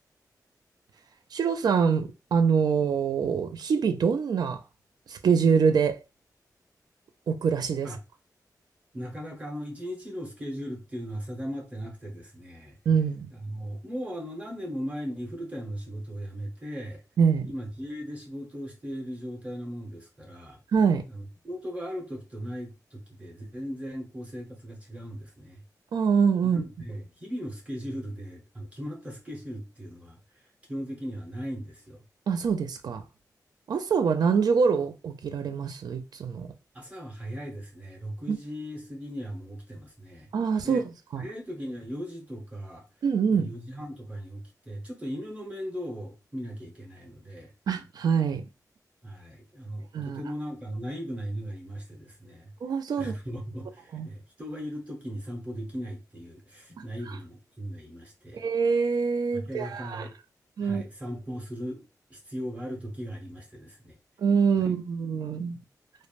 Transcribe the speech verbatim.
シロさん、あのー日々どんなスケジュールでお暮らしですか？あ、なかなかあの一日のスケジュールっていうのは定まってなくてですね、うん。あのもうあの何年も前にフルタイムの仕事を辞めて、ええ。今自営で仕事をしている状態なもんですから、はい。あの仕事がある時とない時で全然こう生活が違うんですね。ああ、うんうん。なので、日々のスケジュールであの決まったスケジュールっていうのは基本的にはないんですよ。あ、そうですか。朝は何時頃起きられますいつも？朝は早いですね。ろくじ過ぎにはもう起きてますね。ああ、そうでで、すか。早い時にはよじとかうんうん。よじはんとかに起きて、ちょっと犬の面倒を見なきゃいけないので、あ、はい。はい、あのとてもあなんかナイーブな犬がいましてですね、あ、あそうですか。え人がいる時に散歩できないっていうナイーブな犬がいまして、ええ、明じゃらかに、あ、うん、はい、散歩をする必要がある時がありましてですね。うはい、ん。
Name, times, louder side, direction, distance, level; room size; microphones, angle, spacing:
voice 1, 1.3-4.6 5.1-6.0 7.3-7.9 12.9-13.3 17.2-17.5 20.7-21.0 25.9-26.6 32.3-33.0 33.7-36.5 38.3-38.4 40.3-40.8 41.1-41.2 43.0-43.5 47.7-48.4 49.9-50.2 52.6-53.1 53.9-54.1 58.3-60.0 60.6-60.8 64.2-65.6, right 6 dB, 75° right, 0.4 m, -25 dB
voice 2, 8.9-12.8 13.3-17.0 17.4-20.6 21.1-25.6 26.4-30.2 30.7-32.0 36.7-40.3 40.6-40.8 41.2-42.8 43.3-47.5 49.0-52.5 53.0-58.4 59.3-60.1 60.6-61.8 62.1-64.0 64.5-64.7, equal, 20° right, 0.9 m, -38 dB
3.2 x 2.0 x 2.4 m
wide cardioid pair, 140°, 7 cm